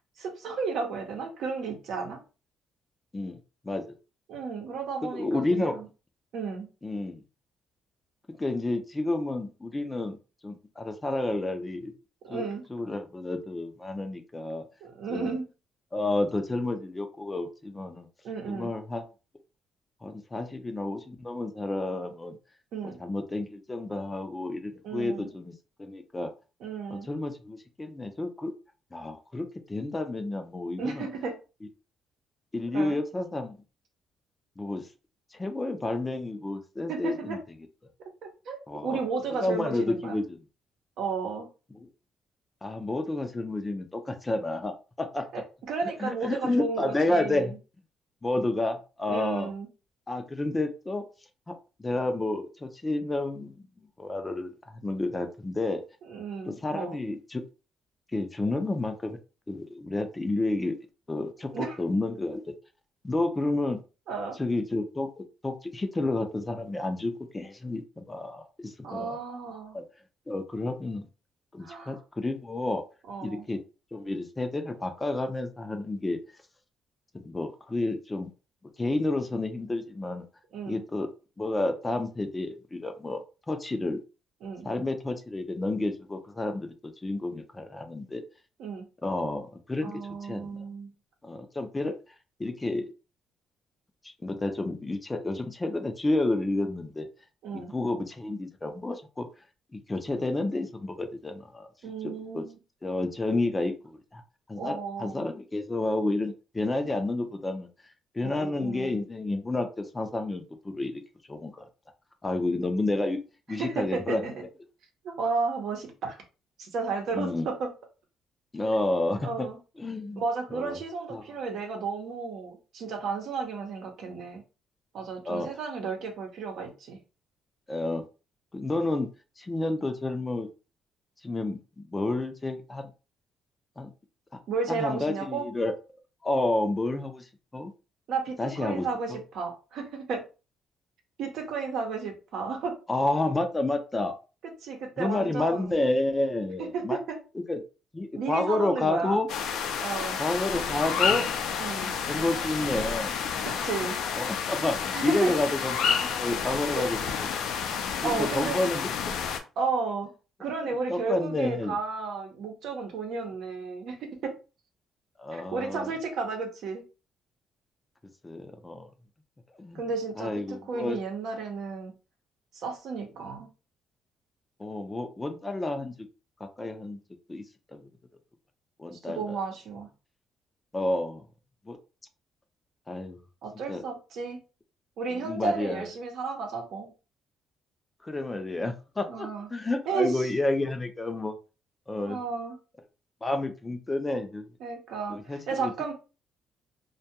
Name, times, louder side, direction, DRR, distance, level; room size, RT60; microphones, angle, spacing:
voice 1, 0.2-2.2 4.3-5.9 6.3-6.7 12.2-12.6 14.8-15.5 18.2-18.7 22.7-23.0 24.8-25.3 26.6-27.1 30.8-31.4 32.7-33.0 36.9-37.4 38.2-40.2 41.0-41.5 45.3-47.5 49.1-49.7 56.1-57.0 61.5-61.8 64.1-64.4 68.8-69.8 71.6-72.0 73.1-73.4 80.5-80.8 84.4-84.7 88.6-88.9 89.8-90.9 97.4-97.7 101.8-102.6 104.6-105.2 108.2-109.0 113.6-114.4 115.0-116.2 116.6-117.7 118.7-118.8 119.2-119.6 120.2-124.4 124.9-127.0 134.5-135.5 138.1-140.3 141.2-142.8 144.6-145.8 146.6-147.2 148.1-149.2 149.8-150.2 151.6-151.9 153.4-154.0 154.9-155.3 156.8-157.2 158.0-158.6 159.6-160.1 160.4-164.4 165.3-166.8 169.7-171.9 172.5-173.5 179.1-179.9 183.4-184.4 185.0-186.9 189.1-189.5 189.9-190.3 192.0-192.6 194.6-195.9, right 4 dB, 70° right, 3 dB, 0.7 m, -33 dB
voice 2, 5.0-5.8 6.8-7.2 8.4-10.2 10.4-11.9 12.3-12.4 12.7-14.6 15.1-15.3 15.9-18.1 18.5-19.1 20.0-22.4 23.0-25.5 25.8-26.3 26.9-28.5 28.9-31.1 32.5-33.6 34.6-34.9 35.3-37.4 38.7-39.0 39.3-40.4 41.8-41.9 42.6-45.3 46.0-47.5 48.2-49.5 50.1-51.0 51.5-51.6 51.8-55.8 56.4-57.4 58.1-59.2 59.5-60.8 61.1-62.5 63.0-63.8 64.4-69.2 69.7-69.8 70.3-71.0 71.5-72.8 73.2-73.6 73.9-76.2 77.3-78.3 78.8-80.2 80.7-81.1 81.4-84.0 84.6-86.7 87.0-88.2 89.0-90.6 91.2-92.0 92.4-92.9 94.2-97.1 97.5-99.3 99.7-101.7 102.0-102.5 102.8-104.2 104.5-107.7 108.1-111.0 111.3-111.7 112.2-113.2 113.5-114.2 117.1-117.5 118.5-119.5 119.8-120.2 120.5-120.8 121.1-121.2 125.3-125.5 127.7-128.0 128.5-129.1 129.4-130.5 131.2-132.9 133.8-133.9 134.7-135.7 136.2-137.3 137.5-137.7 138.4-139.2 142.9-144.1 145.0-147.0 147.3-147.6 147.9-149.3 150.2-151.3 152.1-153.2 154.1-157.0 158.0-158.9 160.9-161.8 165.2-165.9 168.2-168.9 169.6-169.8 170.2-171.0 174.6-175.9 176.4-177.0 177.3-177.4 177.7-177.8 178.8-179.4 180.7-181.2 181.7-181.8 182.9-183.2 183.7-183.8 185.1-185.9 188.0-191.4 191.9-192.2 193.2-194.5 195.1-195.7, left 2 dB, 15° left, 6 dB, 0.4 m, -30 dB
sound 1, 149.3-159.4, left 7 dB, 85° left, 0.4 m, -30 dB
2.2 x 2.2 x 2.8 m, 0.32 s
cardioid pair, 110°, 0 cm